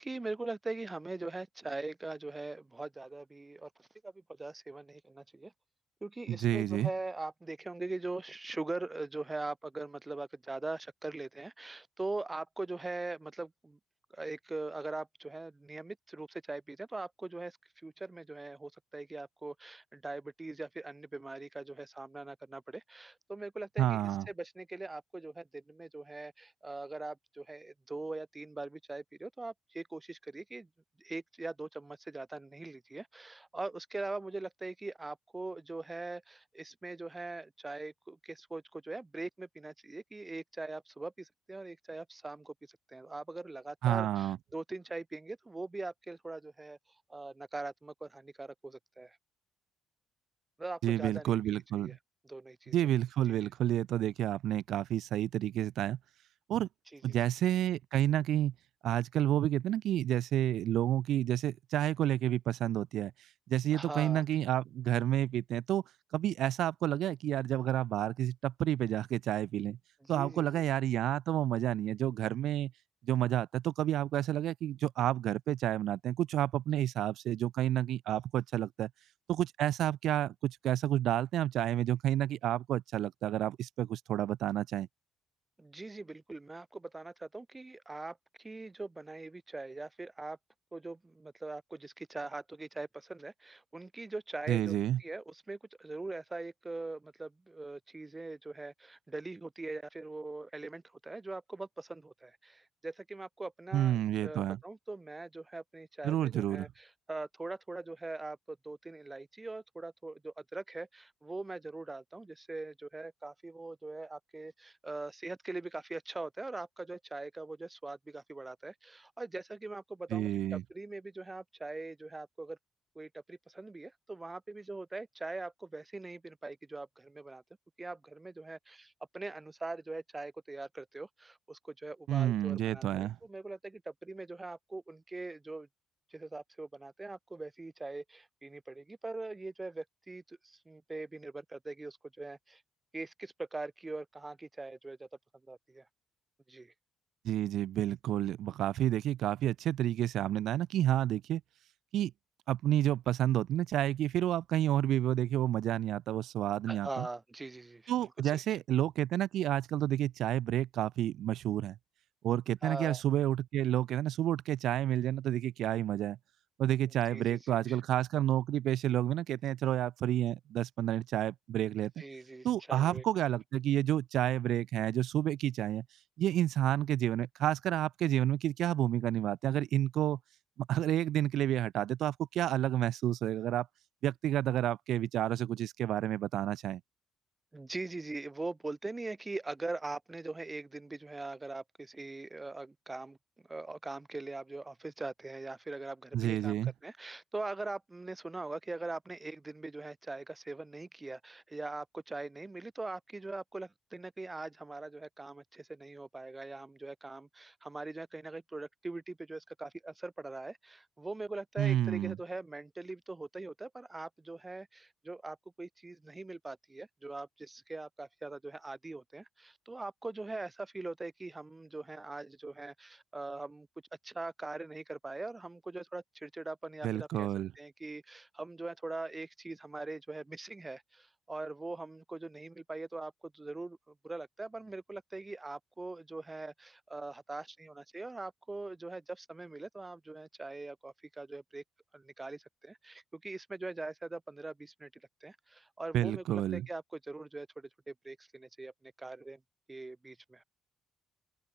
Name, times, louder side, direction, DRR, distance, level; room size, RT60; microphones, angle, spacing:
voice 1, 0.0-5.5 6.0-13.8 14.1-17.6 17.8-24.0 24.3-30.7 31.0-42.5 42.9-46.8 47.1-49.2 50.6-51.4 51.8-51.9 52.3-52.7 53.3-53.4 56.9-57.2 63.7-64.2 70.0-70.6 76.7-76.8 85.6-90.4 90.7-94.7 95.0-122.6 123.0-127.4 127.8-135.7 136.1-142.6 142.9-145.1 145.5-145.9 146.5-146.7 156.7-157.9 158.3-158.6 162.6-163.0 167.1-167.8 172.0-173.0 187.5-193.2 193.5-223.7 224.0-227.3 227.6-241.6 241.9-244.9 245.2-249.4 249.7-250.4, right 2 dB, 20° right, 3.5 m, -42 dB
voice 2, 6.3-6.9 23.8-24.3 43.8-44.4 50.8-52.0 52.7-56.0 56.5-56.7 57.0-58.5 58.8-63.1 63.5-65.8 66.1-69.8 70.1-72.7 73.0-78.9 79.3-84.9 94.5-95.0 103.7-104.6 106.0-106.7 120.1-120.6 132.1-133.2 147.2-151.4 151.9-152.1 152.5-157.1 157.9-161.7 162.2-166.2 166.6-171.9 172.4-175.8 176.2-180.2 180.6-183.7 184.0-186.8 196.1-196.7 211.6-212.2 226.8-227.5 245.9-246.7, right 12 dB, 80° right, 2.2 m, -30 dB
open air
cardioid pair, 90°, 0 cm